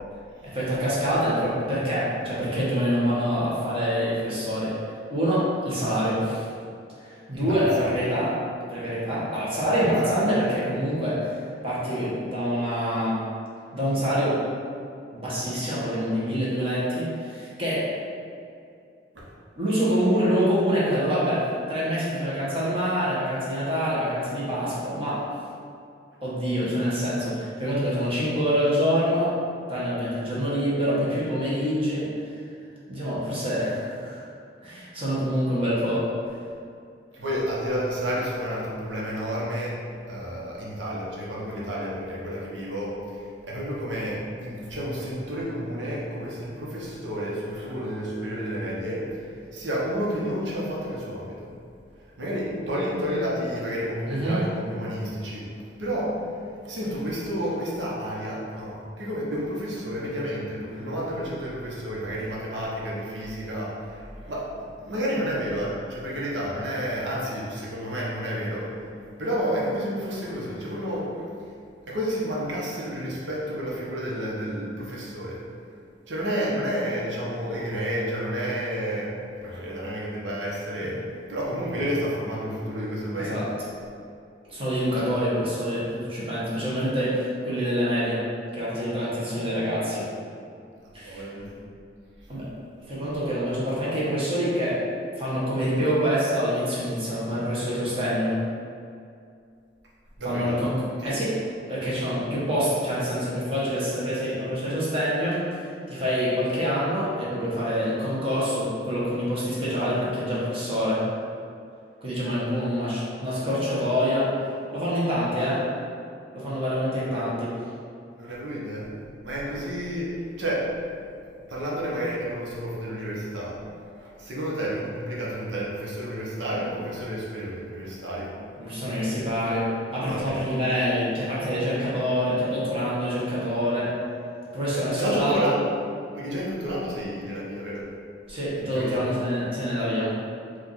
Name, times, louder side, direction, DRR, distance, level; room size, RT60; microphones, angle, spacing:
voice 1, 0.5-4.7 5.1-6.5 7.0-8.3 8.7-11.3 11.6-13.2 13.7-14.4 15.1-17.9 19.5-25.2 26.2-29.3 29.7-32.1 32.9-34.2 34.6-36.1 54.1-54.4 80.8-80.9 83.1-83.5 84.4-88.2 88.5-90.1 90.9-91.3 92.3-92.5 92.9-94.8 95.2-98.3 100.2-100.7 101.0-101.4 101.7-111.0 112.0-114.3 114.7-115.7 116.3-117.5 128.6-133.9 134.5-135.6 138.3-140.1, equal, 30° right, -8 dB, 1.2 m, -26 dB
voice 2, 7.3-8.0 9.7-10.2 19.1-19.3 37.1-39.8 40.1-51.5 52.2-56.2 56.6-68.9 69.2-71.3 71.9-75.4 76.1-83.4 91.0-91.5 100.2-101.2 117.1-117.3 118.2-118.9 119.2-120.8 121.5-123.6 123.9-128.3 130.0-130.4 134.7-135.6 136.1-137.9 138.6-139.0, equal, 80° right, -5 dB, 1.0 m, -30 dB
4.7 x 2.5 x 4.1 m, 2.4 s
head